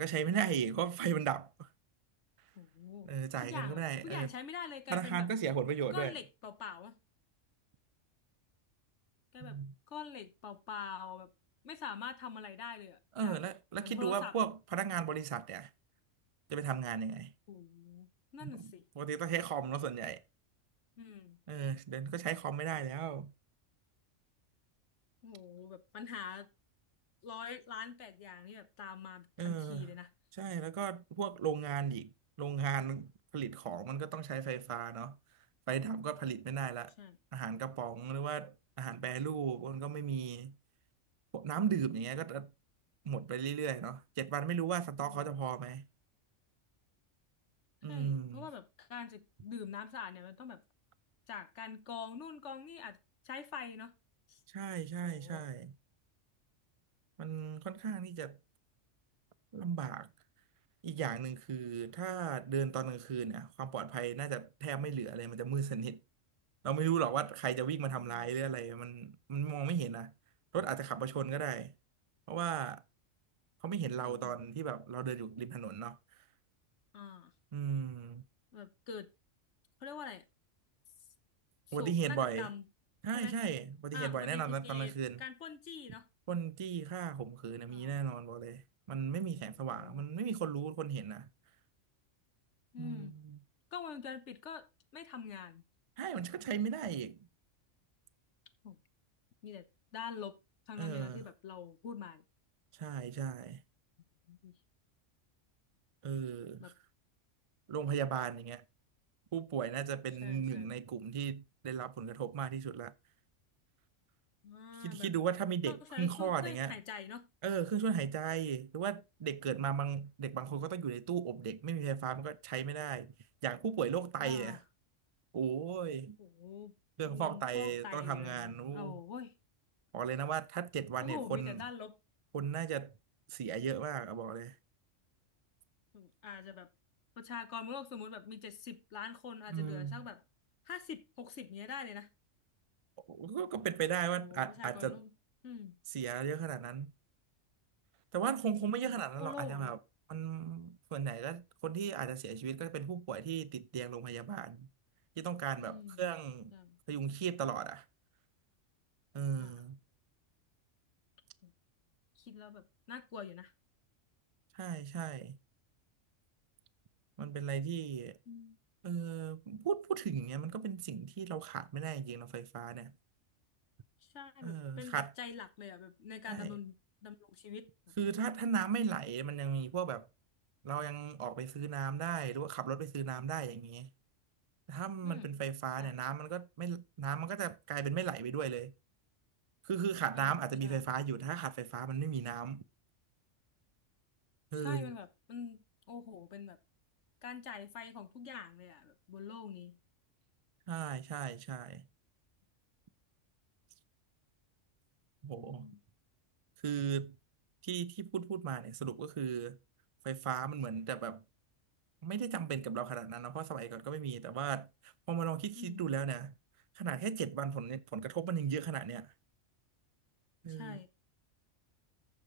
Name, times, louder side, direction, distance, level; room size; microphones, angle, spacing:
voice 1, 0.0-1.7 3.1-4.3 4.9-6.1 9.4-9.7 13.2-15.7 16.5-17.3 18.4-20.2 21.5-23.3 29.4-29.9 30.4-32.1 32.4-35.2 35.7-36.9 37.3-40.6 41.3-42.5 43.1-45.9 47.8-48.5 54.5-55.7 57.2-58.4 59.5-60.1 60.8-66.0 66.6-70.1 70.5-71.7 72.3-72.8 73.6-76.0 77.5-78.2 81.7-82.5 83.0-85.2 86.3-88.6 88.9-91.3 92.8-93.2 96.0-97.2 100.8-101.2 102.8-103.6 106.0-106.7 107.7-108.6 109.3-112.9 114.8-116.8 117.4-123.1 123.4-124.6 125.3-126.2 127.0-129.0 129.9-131.6 132.3-132.9 133.3-134.5 139.5-140.0 143.1-145.0 145.9-146.9 148.1-149.8 150.1-154.7 155.2-156.5 156.9-157.8 159.1-159.8 164.5-165.4 167.2-168.2 168.8-172.9 174.4-175.1 176.3-176.6 178.0-180.1 180.6-183.9 184.7-188.7 189.6-192.6 194.5-194.9 200.7-201.8 205.2-205.7 206.6-207.2 207.6-209.6 210.0-211.2 212.0-214.7 215.1-216.3 216.8-219.1 220.4-220.8, right 8 dB, 60° right, 0.3 m, -36 dB
voice 2, 2.6-3.1 3.4-5.3 5.9-7.0 9.3-9.6 9.9-11.3 11.6-13.4 13.8-14.4 17.5-18.9 21.0-21.4 22.7-22.8 25.2-26.5 27.2-30.1 37.0-37.2 39.0-39.1 45.0-45.4 47.9-50.6 51.3-53.0 53.2-53.9 54.3-54.4 55.0-55.5 68.0-68.5 74.0-74.4 76.9-77.3 78.5-79.1 79.8-80.2 81.7-82.7 83.1-83.4 83.9-84.9 85.2-86.1 87.7-88.1 89.4-90.1 92.7-93.2 93.7-94.7 94.9-95.6 98.6-98.8 99.4-99.6 99.9-100.4 100.7-102.2 104.3-104.6 106.6-106.7 110.2-110.7 114.4-115.1 115.7-117.3 124.2-124.6 126.2-126.7 127.1-129.3 131.0-132.0 135.9-136.7 137.2-140.2 140.7-142.1 144.2-145.1 145.4-145.8 148.4-149.7 155.6-156.1 156.5-156.8 159.3-159.6 161.4-161.5 162.2-163.5 168.3-168.6 174.0-176.7 177.0-178.0 185.0-185.4 185.8-185.9 190.1-190.9 194.5-195.6 195.9-196.6 197.2-199.8 205.4-205.8 215.6-215.9 220.5-220.9, left 7 dB, 70° left, 1.3 m, -46 dB
14.5 x 5.0 x 3.8 m
omnidirectional pair, 1.3 m